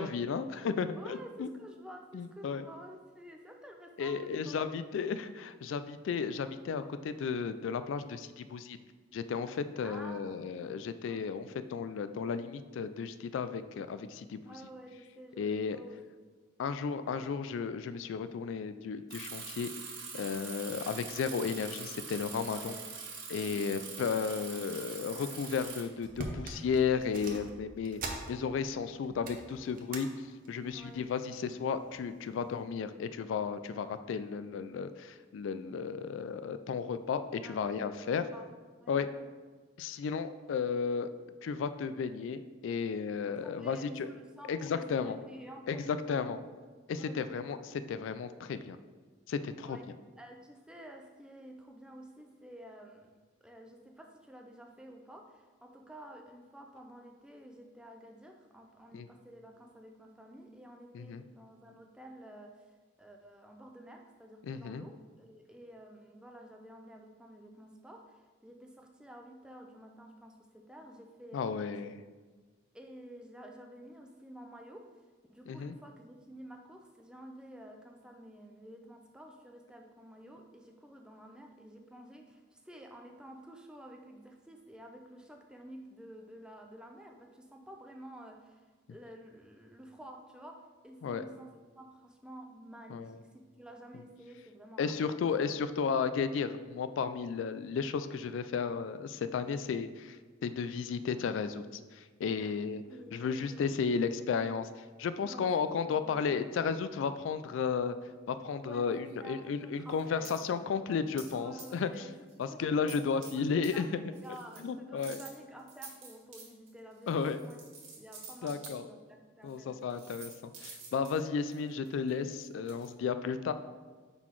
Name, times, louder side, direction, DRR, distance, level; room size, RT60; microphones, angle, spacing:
voice 1, 0.0-1.5 2.1-2.6 4.0-8.8 9.1-14.4 15.4-15.8 16.6-19.7 20.1-22.8 23.3-38.3 38.9-39.1 39.8-41.1 41.4-44.1 44.5-45.2 45.7-46.4 46.9-47.6 47.9-48.8 49.3-49.8 58.9-59.1 60.9-61.2 64.4-64.9 71.3-72.0 75.5-75.8 91.0-91.3 92.9-93.1 94.8-100.2 100.4-102.8 103.1-104.7 105.0-108.0 108.3-111.9 112.4-114.1 114.6-115.2 117.1-117.4 118.4-118.9 119.4-123.5, left 6 dB, 75° left, 12 dB, 0.3 m, -34 dB
voice 2, 1.0-4.6 9.8-10.4 11.1-11.5 14.4-16.0 17.0-17.1 22.5-22.9 23.4-23.7 30.7-31.0 37.4-38.5 38.8-39.3 43.2-46.4 47.0-47.6 49.6-49.9 50.2-62.7 63.0-71.7 72.7-74.9 75.3-88.6 88.9-95.2 95.5-95.9 102.4-104.1 105.2-105.5 105.9-106.3 108.6-110.4 111.3-117.6 118.0-119.9, right 1 dB, 5° right, 3 dB, 0.5 m, -51 dB
Bicycle, 19.1-25.8, right 5 dB, 75° right, 1.6 m, -43 dB
sound 1, 26.0-28.7 29.0-30.1 30.4-30.8 31.6-32.0 32.5-32.6, right 2 dB, 45° right, 0.7 m, -43 dB
sound 2, 109.9-110.4 111.2-111.3 111.6-111.9 112.3-112.4 112.9-113.3 113.6-113.8 114.1-114.6 115.0-118.7 119.5-119.6 119.9-122.9, right 5 dB, 90° right, 1.7 m, -49 dB
5.7 x 4.0 x 4.6 m, 1.4 s
head